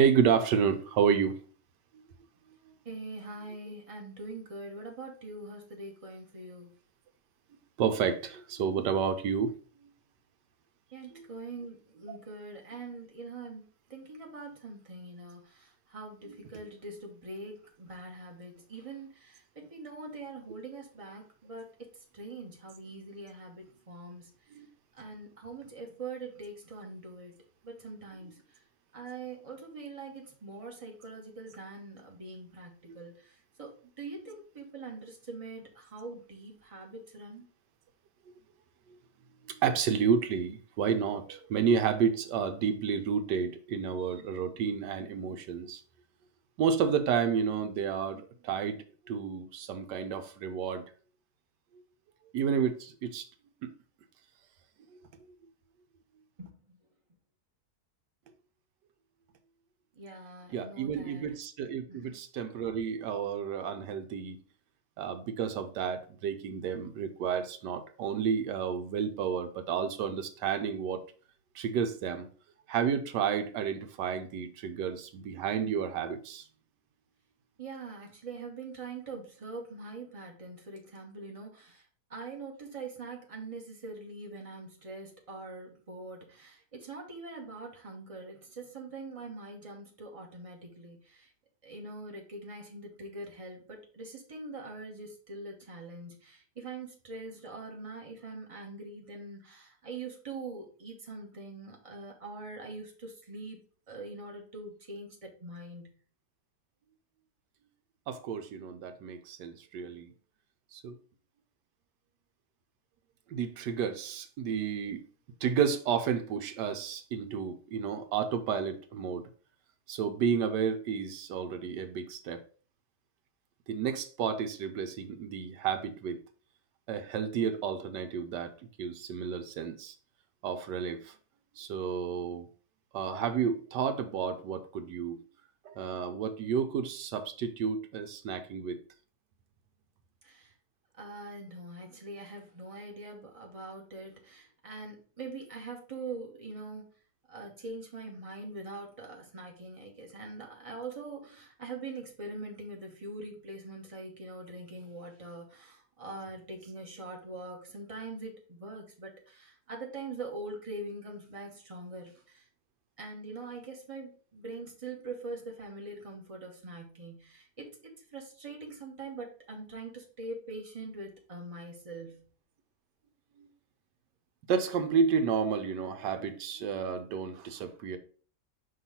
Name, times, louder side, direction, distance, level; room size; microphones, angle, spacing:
voice 1, 0.0-1.4 7.8-9.5 9.8-9.9 12.1-12.2 16.2-16.4 24.5-24.7 39.5-45.8 46.6-50.8 52.3-53.3 53.6-53.7 60.5-64.4 65.0-71.1 71.5-72.3 72.7-76.4 108.1-110.1 110.7-111.0 113.3-115.0 115.4-119.3 119.9-122.4 123.7-126.2 126.9-129.9 130.4-131.1 131.6-132.5 132.9-135.2 135.6-138.8 173.4-173.5 174.5-178.0, right 7 dB, 90° right, 1.3 m, -31 dB
voice 2, 2.8-6.7 10.9-13.6 13.9-21.7 22.1-24.3 24.9-27.3 27.6-28.6 28.9-37.5 56.4-56.8 59.9-61.3 61.9-62.1 77.6-91.3 91.6-103.6 103.9-105.9 140.2-140.5 141.0-146.8 147.3-162.5 163.0-172.2, right 3 dB, 20° right, 1.3 m, -43 dB
5.6 x 3.1 x 5.6 m
omnidirectional pair, 1.8 m